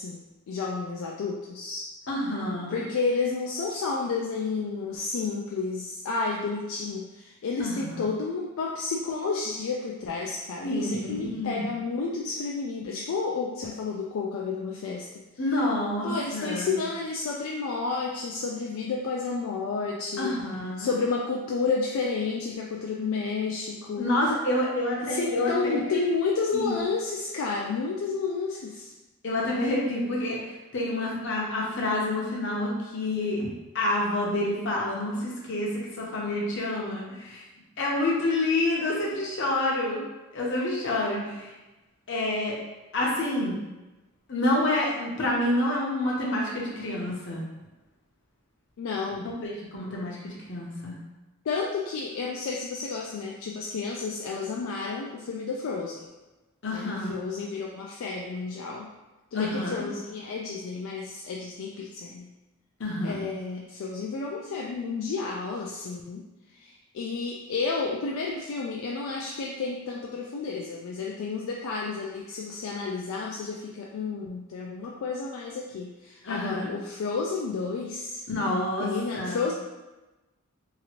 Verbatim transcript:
jovens adultos. Uhum. Porque eles não são só um desenho simples, ai, bonitinho. Eles uhum. têm toda uma psicologia por trás, cara. Uhum. Isso me pega muito desprevenida. Tipo o que você falou do Coco havendo uma festa. Não. Pô, eles estão ensinando eles sobre morte, sobre vida após a morte, uhum. sobre uma cultura diferente, que é a cultura do México. Nossa, eu, eu até... Sim, eu então, até... tem muitas nuances, cara. Muitas nuances. Eu até me arrepio, porque tem uma a, a frase no final que a avó dele fala: não se esqueça que sua família te ama. É muito lindo, eu sempre choro. Eu sempre choro. É, assim, não é, pra mim não é uma temática de criança. Não. Não vejo como temática de criança. Tanto que, eu não sei se você gosta, né? Tipo, as crianças, elas amaram o filme do Frozen. Uhum. O Frozen virou uma febre mundial. Tudo bem que o Frozen é Disney, mas é Disney Pixar. Uhum. É, Frozen virou uma febre mundial, assim. E eu, o primeiro filme, eu não acho que ele tem tanta profundeza, mas ele tem uns detalhes ali que, se você analisar, você já fica, hum, tem alguma coisa a mais aqui. Agora, uhum. o Frozen dois... Nossa! Menina, Frozen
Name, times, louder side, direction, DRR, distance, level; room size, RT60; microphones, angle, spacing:
voice 1, 0.0-1.8 2.7-15.2 16.0-20.4 20.8-24.1 25.0-28.9 48.8-49.3 51.5-56.1 56.7-58.9 59.3-62.3 63.0-66.2 66.6-78.2 78.8-79.5, left 4 dB, 70° left, -2 dB, 0.3 m, -31 dB
voice 2, 2.1-2.9 7.6-8.1 10.6-11.7 15.4-16.7 20.2-20.9 24.0-26.0 26.5-26.8 29.2-37.4 37.8-40.0 40.3-41.5 42.1-42.6 42.9-43.6 44.3-47.4 49.1-50.9 56.6-57.1 59.3-59.8 62.8-63.2 76.2-76.7 78.3-79.4, left 1 dB, 55° left, -4 dB, 0.7 m, -28 dB
2.9 x 2.5 x 2.8 m, 1.1 s
head